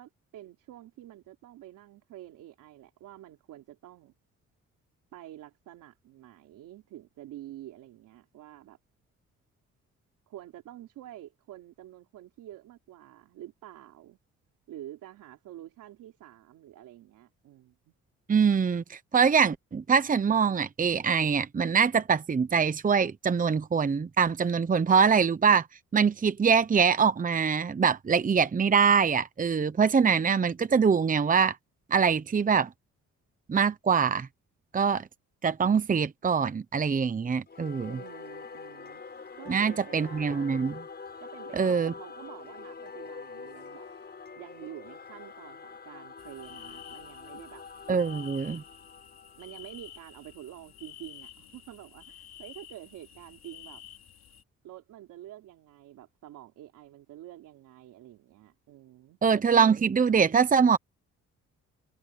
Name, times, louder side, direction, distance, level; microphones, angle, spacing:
voice 1, 0.0-4.1 5.1-8.8 10.3-14.2 14.7-17.9 37.9-39.0 39.4-40.7 41.2-43.9 44.4-47.6 49.4-53.8 54.6-59.2, right 13 dB, 85° right, 3.7 m, -48 dB
voice 2, 18.3-25.7 25.9-31.6 31.9-32.7 33.5-34.3 34.7-35.1 35.4-38.0 39.5-40.8 41.5-41.9 47.9-48.6 59.2-60.8, right 6 dB, 25° right, 0.9 m, -24 dB
Singing / Musical instrument, 37.5-50.4, left 5 dB, 35° left, 4.2 m, -45 dB
sound 1, 46.2-54.4, left 11 dB, 60° left, 5.9 m, -50 dB
cardioid pair, 90°, 30 cm